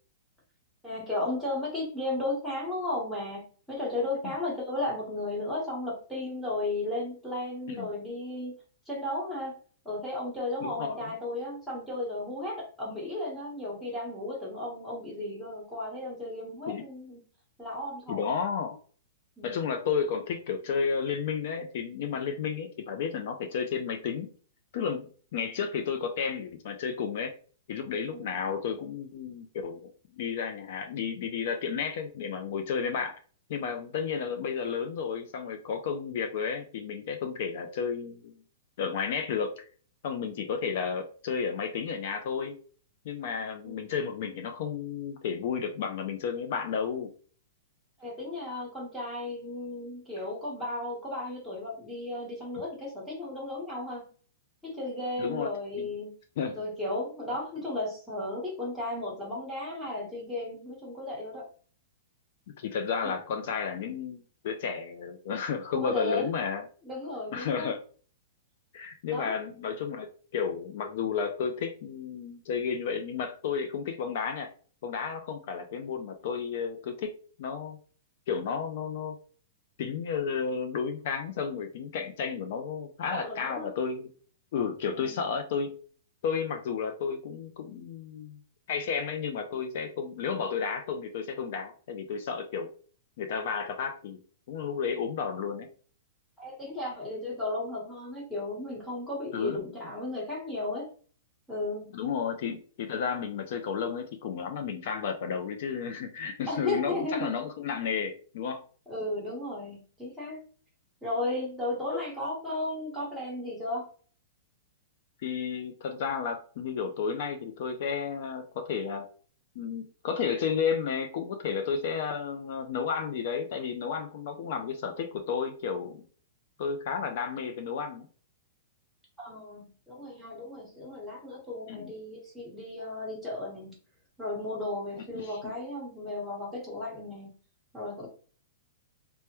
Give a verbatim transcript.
À, kiểu ông chơi mấy cái game đối kháng đúng không, mà mấy trò chơi đối kháng mà chơi với lại một người nữa xong lập team rồi lên plan rồi đi chiến đấu ha. Ừ, thế ông chơi giống Đúng ông anh rồi. trai tôi á, xong chơi rồi hú hét ở Mỹ lên á, nhiều khi đang ngủ tưởng ông ông bị gì cơ, qua thế ông chơi game hú hét thì, lão âm thì thầm. đó, Ừ. nói chung là tôi còn thích kiểu chơi ờ, liên minh đấy, thì nhưng mà liên minh ấy thì phải biết là nó phải chơi trên máy tính. Tức là ngày trước thì tôi có tem để mà chơi cùng ấy, thì lúc đấy lúc nào tôi cũng kiểu đi ra nhà hàng, đi đi đi ra tiệm net ấy để mà ngồi chơi với bạn. Nhưng mà tất nhiên là bây giờ lớn rồi, xong rồi có công việc rồi ấy, thì mình sẽ không thể là chơi ở ngoài net được, xong mình chỉ có thể là chơi ở máy tính ở nhà thôi. Nhưng mà mình chơi một mình thì nó không thể vui được bằng là mình chơi với bạn đâu. Thế tính nhà con trai ừm, kiểu có bao có bao nhiêu tuổi mà đi đi chăng nữa thì cái sở thích không giống giống nhau ha, cái chơi game Đúng rồi. rồi rồi kiểu đó, nói chung là sở thích con trai một là bóng đá, hai là chơi game, nói chung có vậy thôi đó. Thì thật ra là con trai là những đứa trẻ không Không bao bao giờ giờ lớn lớn, mà. đúng rồi chính xác. Nhưng Đó. mà nói chung là kiểu mặc dù là tôi thích chơi game như vậy nhưng mà tôi lại không thích bóng đá nha. Bóng đá nó không phải là cái môn mà tôi tôi thích. Nó kiểu nó nó nó tính ờ, đối kháng, xong rồi tính cạnh tranh của nó khá Quá là lớn cao, và á. tôi ừ kiểu tôi sợ ấy. tôi tôi mặc dù là tôi cũng cũng hay xem ấy, nhưng mà tôi sẽ không, nếu mà bảo tôi đá không thì tôi sẽ không đá, tại vì tôi sợ kiểu người ta va cả phát thì cũng lúc đấy ốm đòn luôn đấy. Em tính ra vậy là chơi cầu lông hợp hơn ấy, kiểu mình không có bị đụng Ừ, chạm với người khác nhiều ấy. Ừ. đúng rồi, thì thì thật ra mình mà chơi cầu lông ấy thì cùng lắm là mình phang vợt vào đầu đấy chứ. Nó cũng chắc là nó cũng không nặng nề, đúng không? Ừ đúng rồi chính xác. Rồi rồi tối nay có có có plan gì chưa? Thì thật ra là như kiểu tối nay thì tôi sẽ ờ, có thể là ừm, có thể là chơi game này, cũng có thể là tôi sẽ ờ, nấu ăn gì đấy, tại vì nấu ăn cũng nó cũng là một cái sở thích của tôi, kiểu tôi khá là đam mê với nấu ăn. Ờ, đúng rồi ha, đúng rồi, đúng rồi, lát nữa tôi cũng Ừ. phải đi đi đi, ờ, đi chợ này, rồi mua đồ về fill vào cái về vào vào cái tủ lạnh này, rồi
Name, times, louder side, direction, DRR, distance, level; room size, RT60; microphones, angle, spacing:
voice 1, 0.8-8.6 8.9-9.6 9.8-17.2 17.6-18.3 19.4-19.6 28.1-28.5 43.6-43.8 48.0-54.1 54.6-56.1 56.5-61.4 65.7-66.3 66.8-67.7 69.1-69.3 83.0-83.7 84.9-85.2 96.4-100.9 101.5-101.9 106.5-107.3 108.9-110.4 111.0-113.9 129.2-133.7 134.2-137.3 137.7-138.1, left 2 dB, ahead, -6 dB, 1.1 m, -34 dB
voice 2, 10.6-11.0 16.7-16.8 18.1-18.8 19.4-24.3 24.7-25.1 25.3-27.3 27.7-33.2 33.5-38.4 38.8-39.7 40.0-42.6 43.1-47.1 55.2-55.5 55.8-55.9 56.4-56.6 62.6-66.6 67.3-67.8 68.7-74.5 74.8-77.8 78.3-79.2 79.8-84.1 84.5-85.8 86.2-88.4 88.7-92.7 93.2-94.2 94.5-95.7 99.3-99.6 101.9-108.6 111.9-112.0 115.2-119.1 119.6-126.0 126.6-128.1 131.7-131.9 135.1-135.5, left 6 dB, 50° left, 6 dB, 0.3 m, -32 dB
3.3 x 2.1 x 2.9 m, 0.42 s
hypercardioid pair, 165°, 0 cm